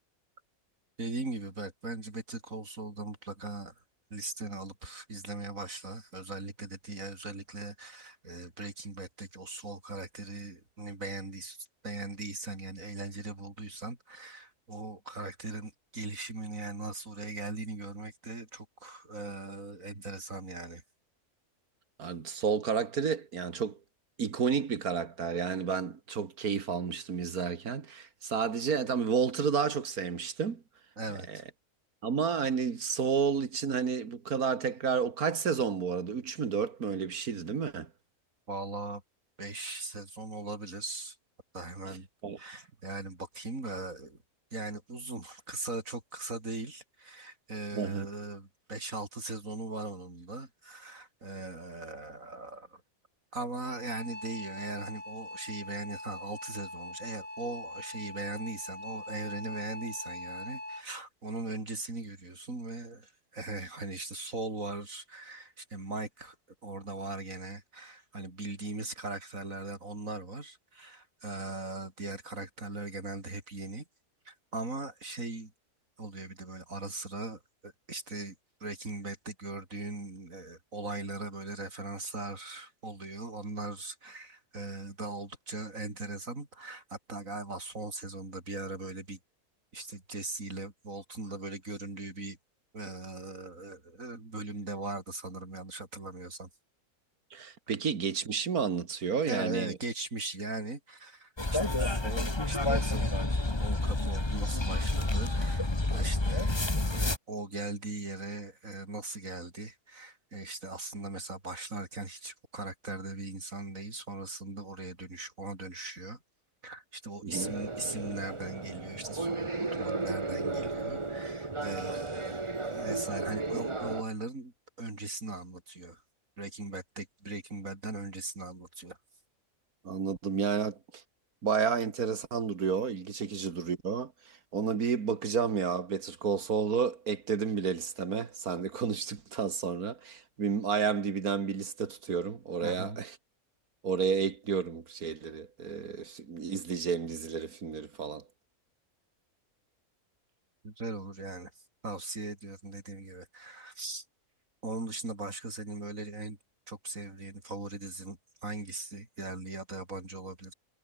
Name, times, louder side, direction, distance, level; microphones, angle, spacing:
voice 1, 1.0-3.7 4.1-20.8 31.0-31.4 38.5-39.0 39.4-41.2 41.5-42.1 42.4-44.2 44.5-52.8 53.3-66.3 66.6-73.8 74.2-75.5 76.0-89.2 89.7-92.4 92.7-96.5 99.3-103.3 103.6-105.7 105.9-116.2 116.6-126.0 126.4-129.0 142.6-143.0 150.6-154.0 154.6-156.4 156.7-160.5, right 2 dB, 65° right, 4.9 m, -39 dB
voice 2, 22.0-23.8 24.2-30.6 31.3-31.4 32.0-37.9 42.2-42.4 47.7-48.1 97.3-99.8 117.2-117.5 129.8-130.8 131.4-143.1 143.8-148.2, right 6 dB, 80° right, 2.3 m, -31 dB
sound 1, 53.7-60.8, left 1 dB, 40° left, 7.2 m, -43 dB
sound 2, 101.4-107.2, left 2 dB, 15° left, 2.0 m, -29 dB
sound 3, 117.3-124.0, right 3 dB, 20° right, 1.3 m, -34 dB
omnidirectional pair, 1.5 m